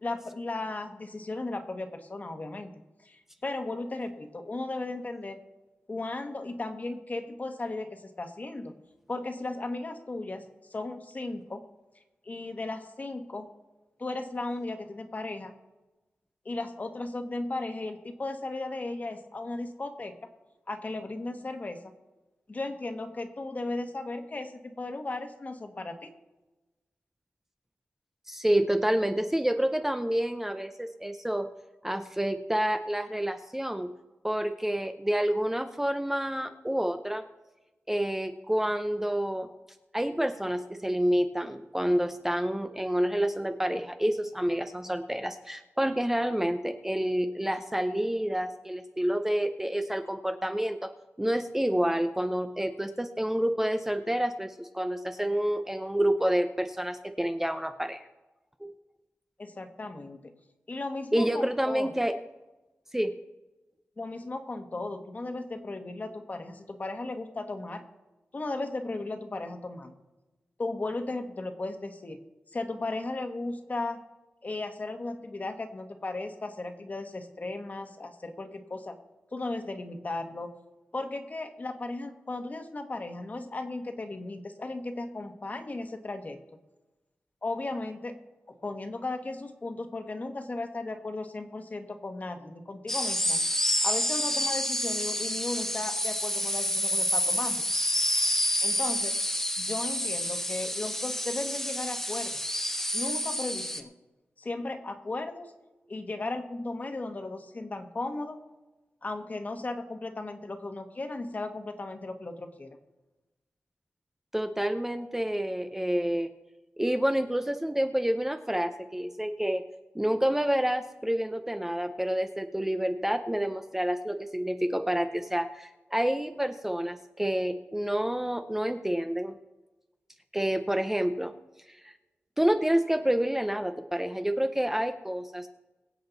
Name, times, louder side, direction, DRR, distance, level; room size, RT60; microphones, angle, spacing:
voice 1, 0.0-2.7 3.0-5.4 5.9-8.7 9.1-11.6 12.2-13.5 14.0-15.5 16.4-20.1 20.7-21.8 22.5-26.1 59.4-60.2 60.7-61.9 64.0-67.8 68.3-69.9 70.6-72.2 72.5-74.0 74.4-79.0 79.3-80.5 80.9-86.4 87.4-88.2 88.6-93.4 93.8-97.6 98.6-99.2 99.6-102.3 102.9-103.9 104.4-105.5 105.9-108.4 109.0-112.8, left 2 dB, 40° left, 6 dB, 1.4 m, -36 dB
voice 2, 28.3-31.5 31.8-33.9 34.2-37.2 37.9-39.5 39.9-50.9 51.2-58.1 58.6-58.7 61.1-62.1 62.9-63.1 114.3-116.3 116.8-119.6 119.9-129.3 130.3-131.3 131.7-131.9 132.4-135.5, right 1 dB, 10° right, 7 dB, 0.7 m, -28 dB
sound 1, 92.9-103.8, left 1 dB, 10° left, 1.0 m, -29 dB
22.5 x 7.7 x 4.0 m, 1.1 s
wide cardioid pair, 100°, 4 cm